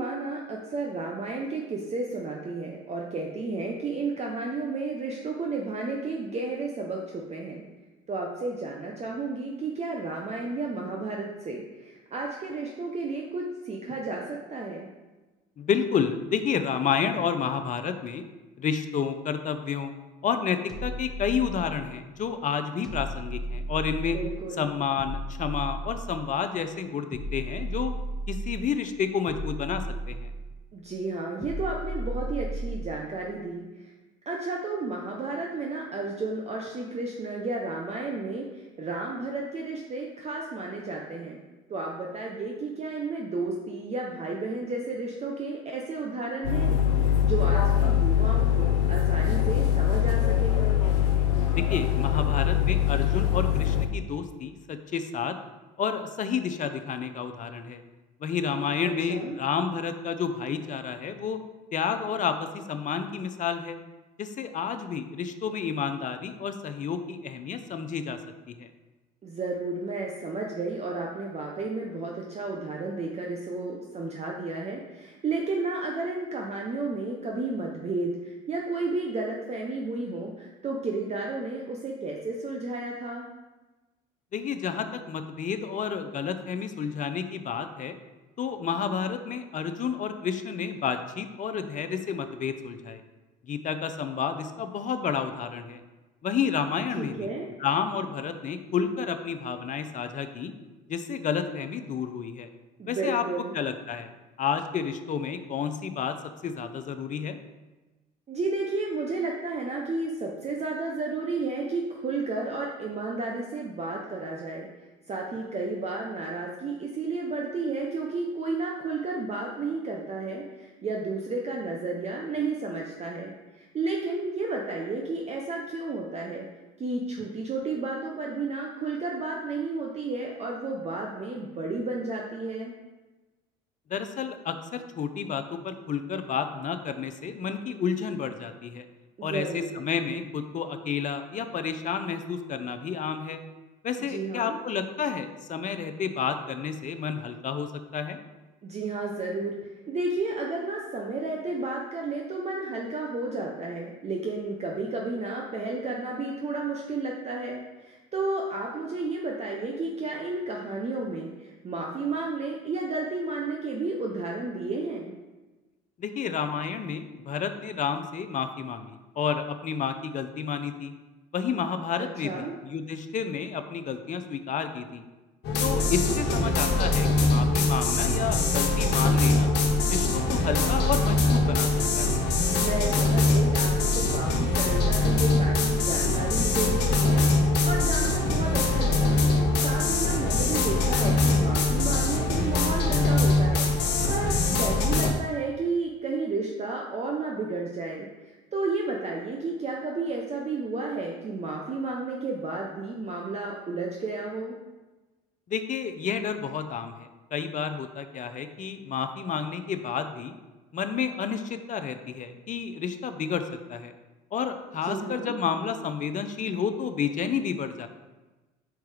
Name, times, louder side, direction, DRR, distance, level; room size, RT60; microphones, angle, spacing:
voice 1, 0.0-7.6 8.1-14.9 24.1-24.7 30.7-33.9 34.3-41.4 41.7-50.7 58.8-59.4 69.2-83.3 97.0-97.5 102.8-103.5 108.3-114.7 115.1-126.5 126.8-132.7 139.2-139.7 144.1-144.6 148.6-165.1 172.0-172.5 176.3-176.6 182.6-204.6 214.8-215.3, right 3 dB, 35° right, 0 dB, 0.8 m, -32 dB
voice 2, 15.6-18.2 18.6-19.9 20.2-24.2 24.6-27.9 28.3-30.3 51.6-55.4 55.8-57.8 58.2-61.4 61.7-63.8 64.2-68.2 68.5-68.7 84.3-88.0 88.4-93.0 93.5-95.8 96.2-97.3 97.6-100.5 100.9-102.5 102.9-103.3 103.5-104.1 104.4-106.2 106.4-107.4 133.9-138.9 139.2-143.4 143.8-148.2 166.0-170.9 171.3-175.0 175.6-179.5 179.9-181.7 182.0-182.2 205.5-210.3 210.7-213.4 213.7-213.9 214.3-217.9, left 7 dB, 40° left, 9 dB, 0.6 m, -30 dB
sound 1, 20.7-22.0 22.8-24.5 25.0-26.4 27.1-28.7 29.3-30.7 31.4-33.0, right 1 dB, ahead, 1.1 m, -34 dB
sound 2, 46.4-53.9, left 10 dB, 90° left, 0.6 m, -23 dB
sound 3, 175.4-195.1, left 2 dB, 60° left, 1.0 m, -23 dB
4.6 x 4.6 x 4.9 m, 1.2 s
supercardioid pair, 80°, 20 cm